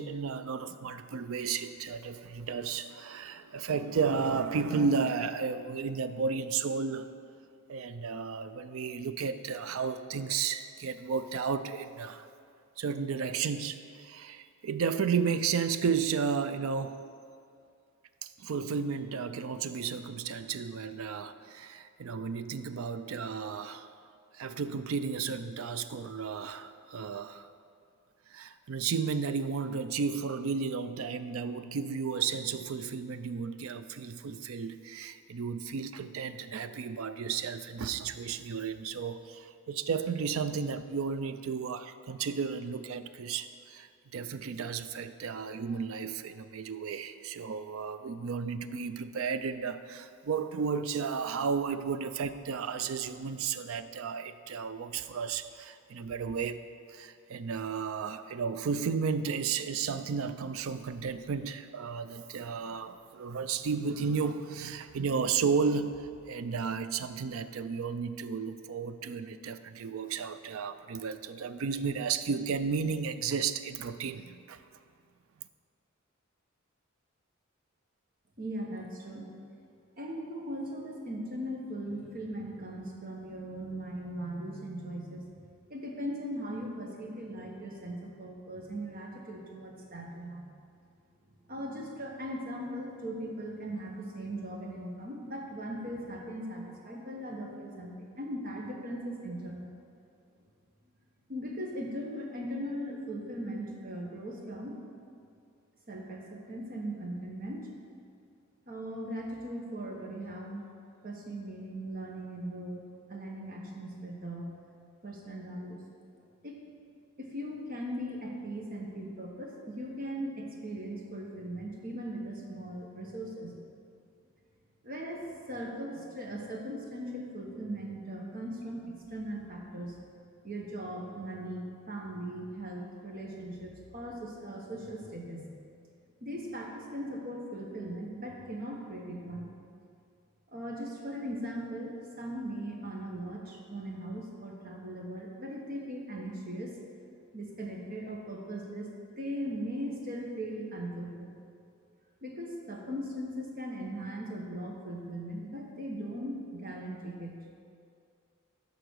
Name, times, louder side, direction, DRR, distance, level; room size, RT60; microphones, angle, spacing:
voice 1, 0.0-7.1 7.7-12.3 12.8-17.0 18.2-23.9 24.3-27.5 28.3-56.6 56.9-74.6, right 5 dB, 80° right, 12 dB, 0.4 m, -33 dB
voice 2, 78.4-79.3 80.0-85.3 85.7-90.4 91.5-99.7 101.3-104.8 105.9-107.8 108.7-110.6 111.0-114.5 115.0-115.8 116.4-116.6 117.2-123.6 124.8-130.0 130.4-135.5 136.2-139.5 140.5-146.8 147.3-148.9 149.2-151.3 152.2-157.4, right 1 dB, 45° right, 0 dB, 1.3 m, -39 dB
11.5 x 4.0 x 6.3 m, 2.4 s
head